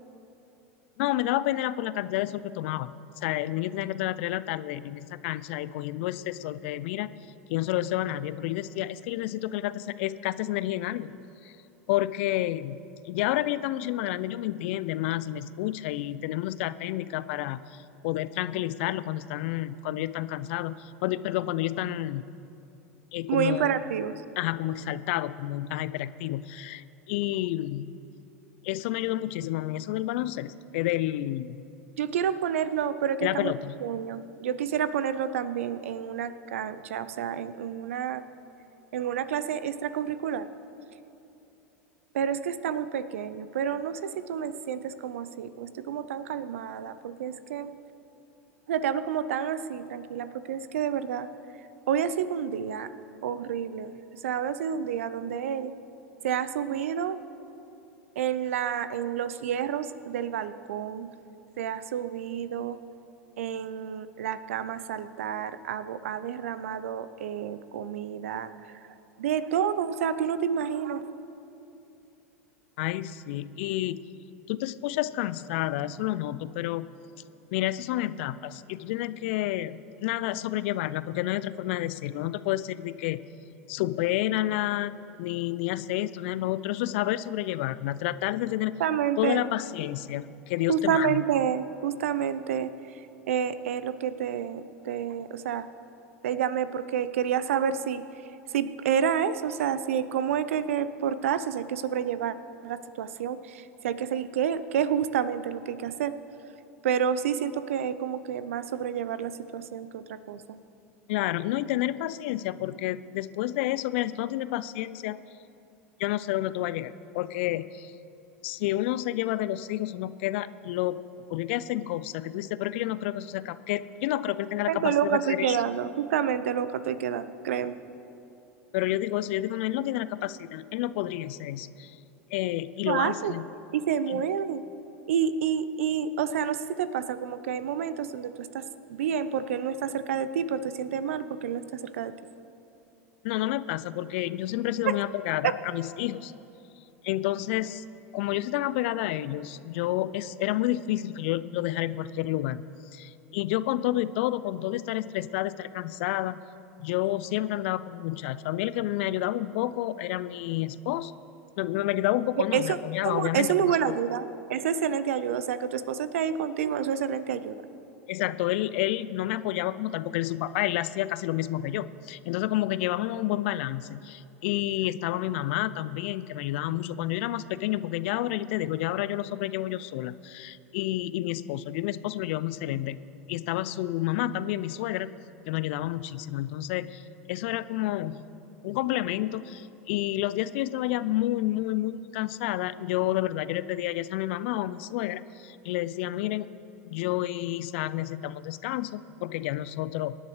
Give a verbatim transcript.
No, me daba pena era por la cantidad de sol que tomaba. O sea, el niño tenía que estar a las tres de la tarde en esa cancha y cogiendo ese sol que mira, que yo no se lo deseo a nadie, pero yo decía, es que yo necesito que él gaste, esa- es- gaste esa energía en algo. Porque ya ahora que ella está mucho más grande, yo me entiende más y me escucha y tenemos nuestra técnica para poder tranquilizarlo cuando están, cuando ellos están cansados, cuando, perdón, cuando ellos están eh, Muy como, imperativos. ajá, como exaltados, como ajá, hiperactivos. Y eso me ayudó muchísimo a mí, eso del baloncesto, eh, del, Yo quiero ponerlo, pero es de que la está muy pelota. pequeño. Yo quisiera ponerlo también en una cancha, o sea, en, en una, en una clase extracurricular. Pero es que está muy pequeño. Pero no sé si tú me sientes como así, o estoy como tan calmada, porque es que, o sea, te hablo como tan así, tranquila, porque es que de verdad, hoy ha sido un día horrible. O sea, hoy ha sido un día donde él se ha subido en la, en los hierros del balcón, se ha subido en la cama a saltar, ha, bo- ha derramado eh, comida, de todo, o sea, tú no te imaginas. Ay, sí. Y tú te escuchas cansada, eso lo noto, pero mira, esas son etapas y tú tienes que, nada, sobrellevarla, porque no hay otra forma de decirlo. No te puedo decir de que supérala, ni, ni haz esto, ni haz lo otro. Eso es saber sobrellevarla, tratar de tener toda la Justamente, paciencia que Dios te manda. justamente, justamente eh, es lo que te, te, o sea, te llamé porque quería saber si, si era eso, o sea, si cómo hay que, que portarse, si hay que sobrellevar la situación, si hay que seguir, qué, qué es justamente lo que hay que hacer. Pero sí siento que es como que más sobrellevar la situación que otra cosa. Claro, no, y tener paciencia, porque después de eso, mira, si tú no tienes paciencia, yo no sé dónde tú vas a llegar, porque si uno se lleva de los hijos, uno queda loco, porque que hacen cosas que tú dices, pero es que yo no creo que eso sea cap- que yo no creo que él tenga la Esto capacidad de loca estoy hacer eso. quedando, justamente loca estoy quedando, créeme. Pero yo digo eso, yo digo, no, él no tiene la capacidad, él no podría hacer eso. Eh, y Lo lo hacen hacen. y se Y- mueven. Y, y, y, o sea, no sé si te pasa como que hay momentos donde tú estás bien porque él no está cerca de ti, pero te sientes mal porque él no está cerca de ti. no, no me pasa, porque yo siempre he sido muy apegada a mis hijos. Entonces, como yo soy tan apegada a ellos, yo es, era muy difícil que yo lo dejara en cualquier lugar. Y yo con todo y todo, con todo estar estresada, estar cansada, yo siempre andaba con un muchacho. A mí el que me ayudaba un poco era mi esposo. No, no me ayudaba un poco, no, me Eso, apoyaba, eso, eso obviamente, es muy porque buena soy. ayuda. Esa es excelente ayuda. O sea, que tu esposo esté ahí contigo, eso es excelente ayuda. Exacto, él, él no me apoyaba como tal, porque él es su papá, él hacía casi lo mismo que yo. Entonces, como que llevábamos un buen balance. Y estaba mi mamá también, que me ayudaba mucho cuando yo era más pequeño, porque ya ahora yo te digo, ya ahora yo lo sobrellevo yo sola. Y, y mi esposo, yo y mi esposo lo llevamos excelente. Y estaba su mamá también, mi suegra, que nos ayudaba muchísimo. Entonces, eso era como un complemento. Y los días que yo estaba ya muy, muy, muy cansada, yo de verdad, yo le pedía ya sea a mi mamá o a mi suegra, y le decía, miren, yo y Isaac necesitamos descanso porque ya nosotros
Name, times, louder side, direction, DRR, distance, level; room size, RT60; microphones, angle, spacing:
voice 1, 1.0-3.0 3.2-7.1 7.5-11.1 11.4-11.5 11.9-22.2 23.1-23.7 24.4-28.0 28.6-31.6 33.2-33.8 72.8-74.0 74.5-76.9 77.5-83.2 83.7-84.9 85.2-88.8 89.2-91.2 111.1-115.2 116.0-117.9 118.4-125.6 128.7-132.0 132.3-133.5 134.1-134.3 143.2-146.3 147.0-147.8 148.1-152.6 152.9-156.4 156.8-161.1 161.6-163.9 168.1-183.0 183.3-185.1 185.5-188.3 188.6-196.5 196.9-200.2, left 15 dB, 55° left, 17 dB, 0.4 m, -30 dB
voice 2, 23.3-24.1 32.0-33.5 33.8-38.2 38.9-40.5 42.1-47.8 48.7-51.3 51.9-52.9 53.2-53.9 54.2-55.7 56.2-57.2 58.2-61.1 61.6-62.8 63.4-68.5 69.2-71.0 88.8-89.5 90.7-92.7 93.3-95.7 96.2-98.0 98.5-102.3 102.6-106.2 106.8-110.6 124.7-127.8 132.9-133.4 133.7-134.6 135.1-142.1 145.4-145.5 162.5-162.8 163.0-167.6, right 8 dB, 65° right, 14 dB, 0.6 m, -29 dB
24.5 x 10.5 x 3.2 m, 2.8 s
figure-of-eight pair, 85°, 8 cm